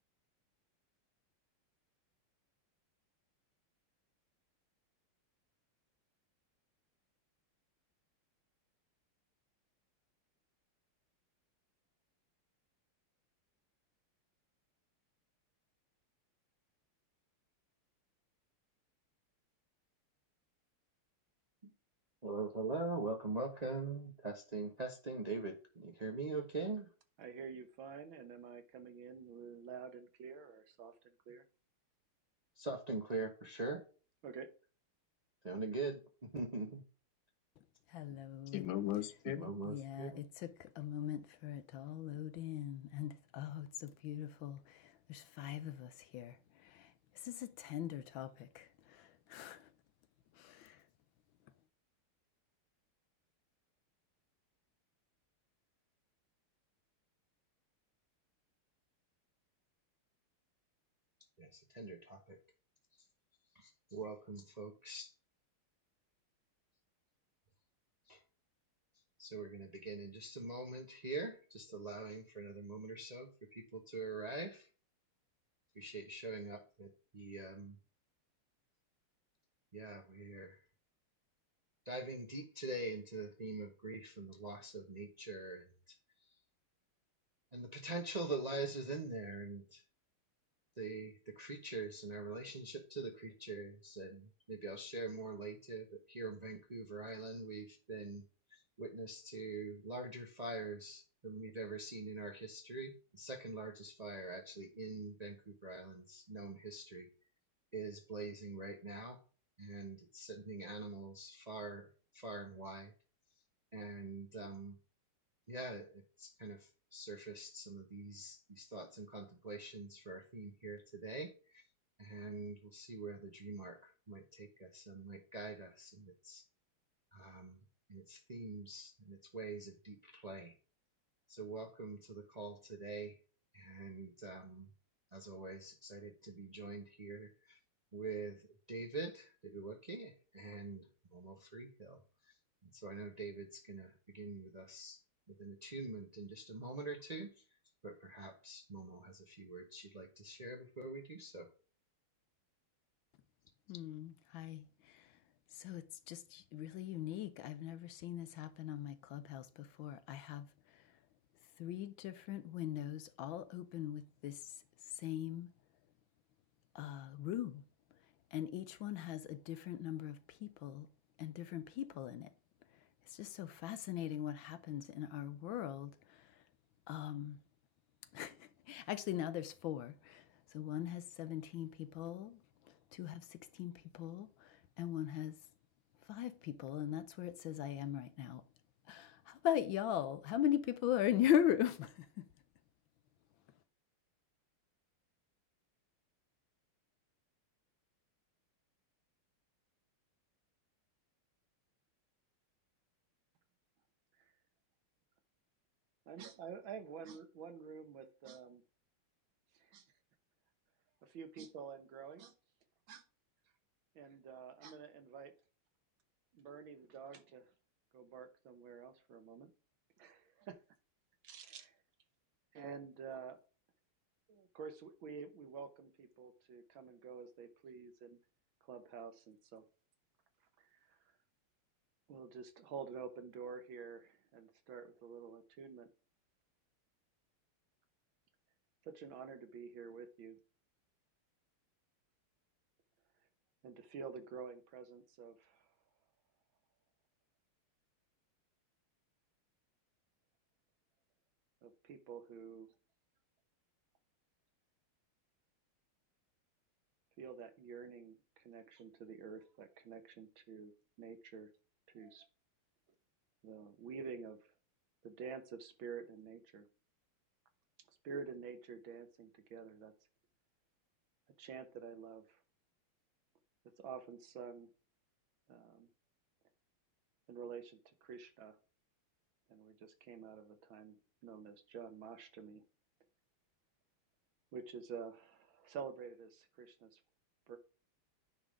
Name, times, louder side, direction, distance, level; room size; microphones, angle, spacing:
voice 1, 22.2-26.9 32.6-33.9 35.4-36.8 39.2-40.2 61.4-62.4 63.5-65.1 68.1-68.2 69.2-74.7 75.7-77.8 79.7-80.6 81.8-86.0 87.5-89.8 90.8-98.2 98.5-107.1 107.7-109.2 109.6-112.9 113.7-114.8 115.5-121.6 122.0-126.4 127.1-127.6 127.9-130.6 131.3-133.2 133.5-134.7 135.1-137.6 137.9-142.0 142.6-145.0 145.4-147.4 147.8-151.5, right 3 dB, 50° right, 0.4 m, -44 dB
voice 2, 27.2-31.4 34.2-34.5 204.2-204.3 206.1-208.6 209.5-209.9 211.0-212.3 212.9-213.0 213.9-215.3 216.3-217.5 217.9-219.5 220.0-220.6 221.2-221.8 222.5-223.4 224.3-228.2 228.6-229.7 230.6-231.0 232.1-235.9 238.8-240.4 243.6-245.7 251.6-252.7 257.2-260.7 261.0-261.5 261.9-262.3 263.4-264.5 265.0-266.7 267.9-269.9 271.4-272.4 273.8-274.7 275.5-275.9 277.3-278.6 279.5-282.6 284.5-287.0 287.5-287.6, right 6 dB, 65° right, 1.7 m, -49 dB
voice 3, 37.9-49.7 50.3-50.8 153.7-155.2 155.5-160.9 161.6-164.5 164.8-165.5 166.7-167.6 168.3-170.9 171.2-172.3 173.1-176.4 176.9-177.4 178.1-185.4 186.0-188.4 188.9-192.3, left 11 dB, 75° left, 1.2 m, -40 dB
9.8 x 3.6 x 5.0 m
omnidirectional pair, 2.4 m